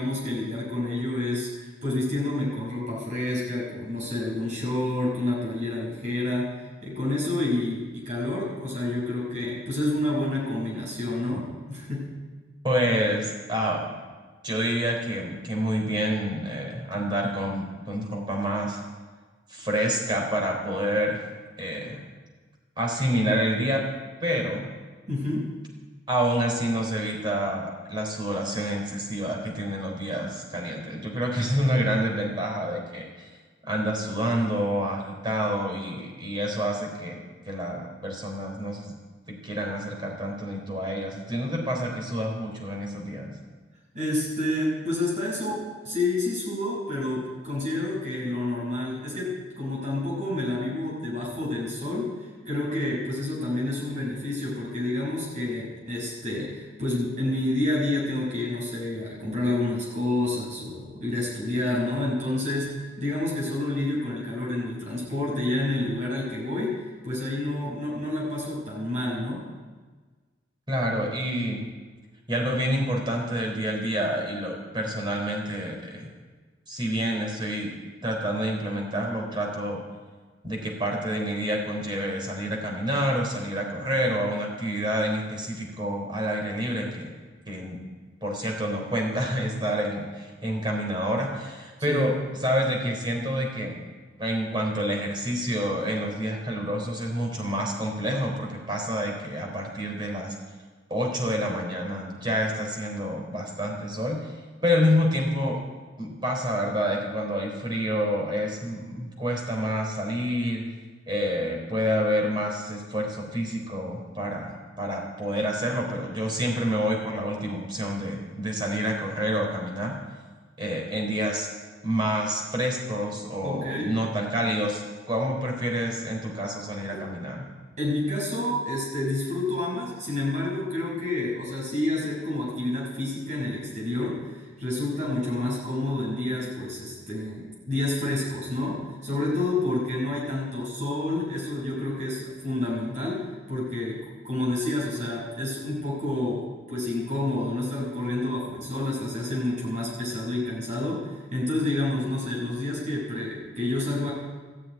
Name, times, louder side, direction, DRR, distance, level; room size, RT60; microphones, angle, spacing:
voice 1, 0.0-6.5 6.8-12.1 25.1-25.4 43.9-49.3 49.6-52.1 52.4-69.4 91.9-92.0 123.4-123.9 126.9-127.0 127.8-144.0 144.2-154.1, left 2 dB, 40° right, -4 dB, 6.2 m, -29 dB
voice 2, 12.6-13.8 14.4-18.8 19.5-21.2 21.6-22.0 22.8-23.8 24.2-24.7 26.1-33.3 33.6-38.9 39.3-43.3 70.7-71.7 72.3-76.1 76.7-79.8 80.4-87.1 87.5-87.8 88.2-92.1 92.4-93.8 94.2-100.3 100.9-104.3 104.6-105.6 106.0-110.6 111.1-119.9 120.6-121.5 121.8-124.8 125.1-127.5, equal, 25° right, 1 dB, 3.9 m, -28 dB
14.5 x 9.1 x 9.5 m, 1.4 s
head